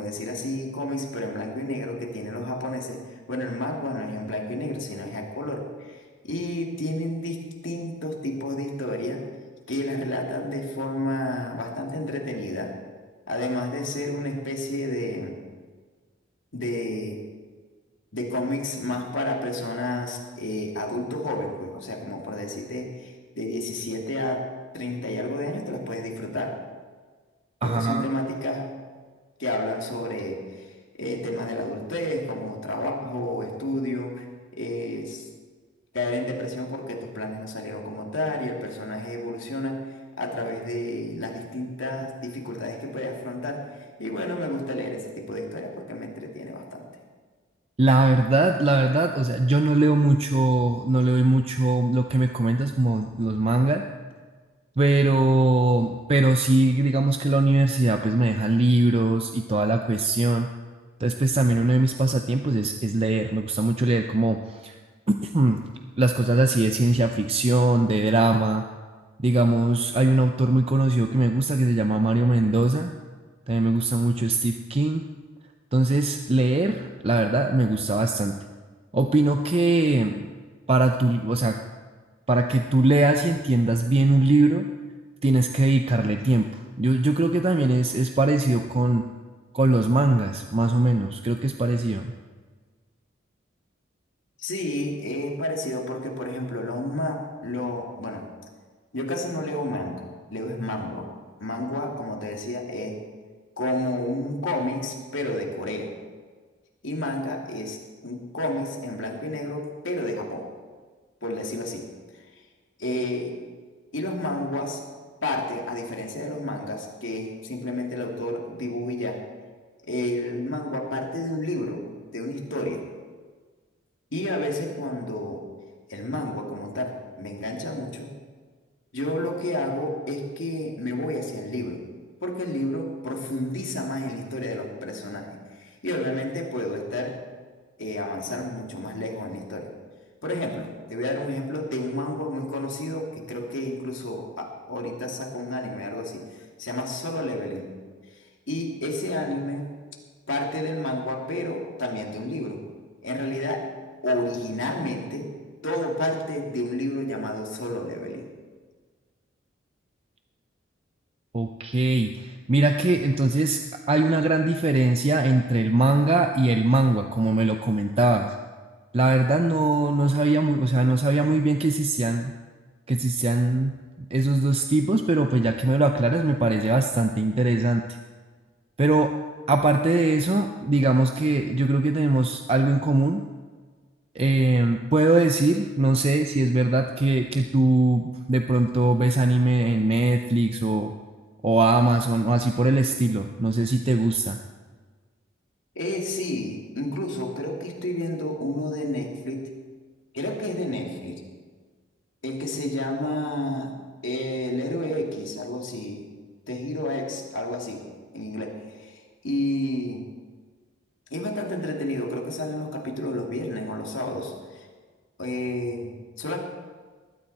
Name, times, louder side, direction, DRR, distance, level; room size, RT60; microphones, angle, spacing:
voice 1, 0.0-9.2 9.7-12.7 13.3-15.4 16.5-17.2 18.1-24.5 24.7-26.6 27.6-28.7 29.4-34.3 34.6-35.3 35.9-39.8 40.2-46.9 94.4-98.2 98.9-101.1 101.4-103.0 103.6-105.9 106.8-107.8 108.0-110.5 111.2-112.3 112.8-113.4 113.9-114.8 115.2-119.2 119.9-122.8 124.1-125.4 125.9-128.1 128.9-131.8 132.2-137.2 137.8-139.8 140.2-147.7 148.5-149.7 150.3-152.7 153.0-153.7 154.0-155.3 155.6-158.3 195.7-199.5 200.1-201.2 202.2-203.7 204.0-206.0 206.5-207.9 208.1-210.0 211.1-214.7 215.2-216.4, left 1 dB, 85° left, 1 dB, 2.7 m, -30 dB
voice 2, 27.6-28.1 47.8-53.8 54.8-60.5 61.0-64.8 65.2-65.6 66.0-68.6 69.2-72.9 73.5-75.0 75.7-78.4 78.9-80.3 80.7-81.6 82.3-84.6 85.2-86.5 86.8-89.0 89.5-92.1 161.3-163.6 163.9-168.4 168.9-172.3 172.9-173.7 174.1-177.8 178.8-179.1 179.5-183.2 184.1-190.9 191.4-194.4, right 2 dB, 30° right, 6 dB, 0.6 m, -21 dB
20.0 x 13.5 x 4.3 m, 1.4 s
head